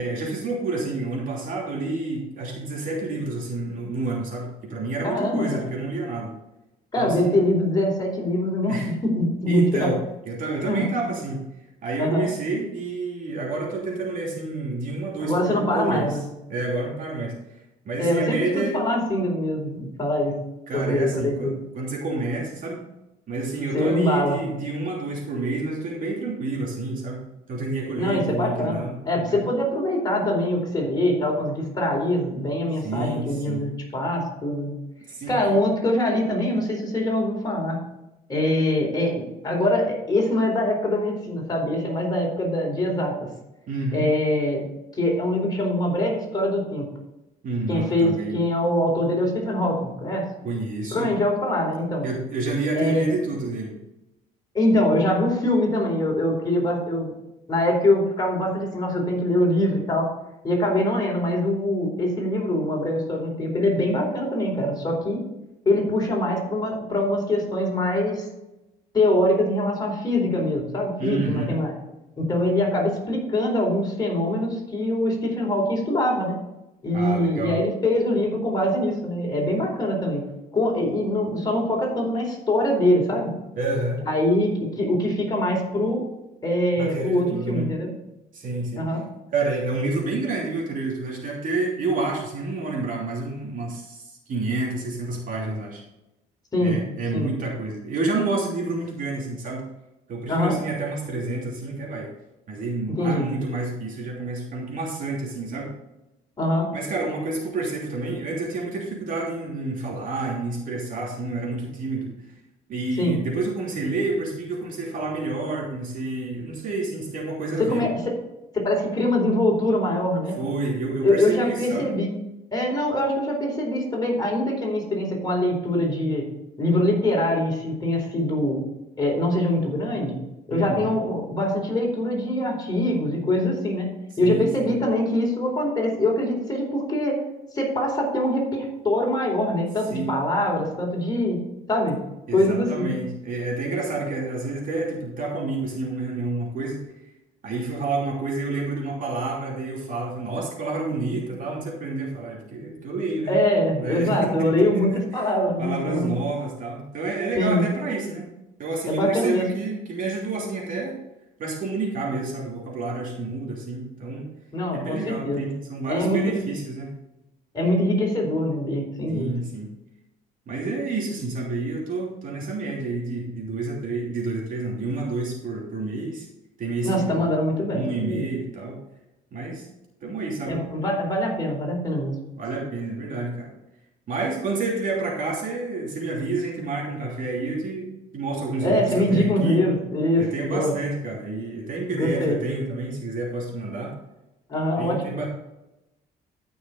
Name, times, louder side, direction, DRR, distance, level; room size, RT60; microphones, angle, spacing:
voice 1, 0.0-6.3 7.0-7.4 8.7-8.9 9.5-10.0 10.3-11.5 11.8-16.1 16.5-17.4 17.8-18.8 20.7-22.8 23.3-29.5 32.8-33.7 35.1-35.5 43.7-44.1 47.4-48.4 50.4-51.1 52.0-53.7 71.0-71.5 76.9-77.6 83.6-84.0 86.8-87.7 88.3-88.8 89.3-95.8 96.6-99.6 100.1-102.1 102.5-105.7 106.7-112.3 112.7-117.8 120.4-121.9 130.5-130.9 134.2-134.8 139.9-140.1 142.3-146.8 147.4-153.4 153.8-155.2 155.6-158.3 158.6-160.9 161.4-164.3 164.7-166.9 169.1-169.7 170.5-176.3 176.6-177.2 177.7-178.8 179.3-179.7 180.0-180.6 182.4-183.5 184.1-189.6 190.2-193.9 194.8-195.3, right 3 dB, 50° right, -2 dB, 3.1 m, -29 dB
voice 2, 5.0-5.7 6.9-9.9 10.6-10.9 12.0-12.3 15.2-16.2 18.0-20.4 20.7-21.6 23.7-24.4 28.0-34.7 35.3-37.8 38.3-43.2 43.9-44.6 45.0-46.9 47.7-50.3 50.9-52.1 52.7-53.1 54.5-57.1 57.5-60.1 60.4-65.2 65.6-68.3 68.9-71.7 72.2-76.4 76.8-80.2 80.5-83.3 84.1-84.5 84.8-86.0 86.4-87.9 88.7-89.0 96.5-96.8 97.1-97.3 100.3-100.6 102.9-103.3 106.4-106.7 113.0-113.2 117.6-117.9 118.5-120.4 121.0-122.1 122.5-126.2 126.6-128.6 129.0-130.1 130.5-133.9 134.2-137.1 137.5-141.4 141.7-142.0 142.3-142.9 153.3-156.1 157.4-157.6 158.9-159.5 164.5-165.4 165.9-166.2 167.5-169.3 176.8-178.2 180.5-182.1 188.6-190.7 191.9-192.4 194.5-195.0, left 1 dB, 25° left, -1 dB, 4.3 m, -23 dB
13.5 x 6.3 x 4.1 m, 0.92 s
cardioid pair, 110°, 17 cm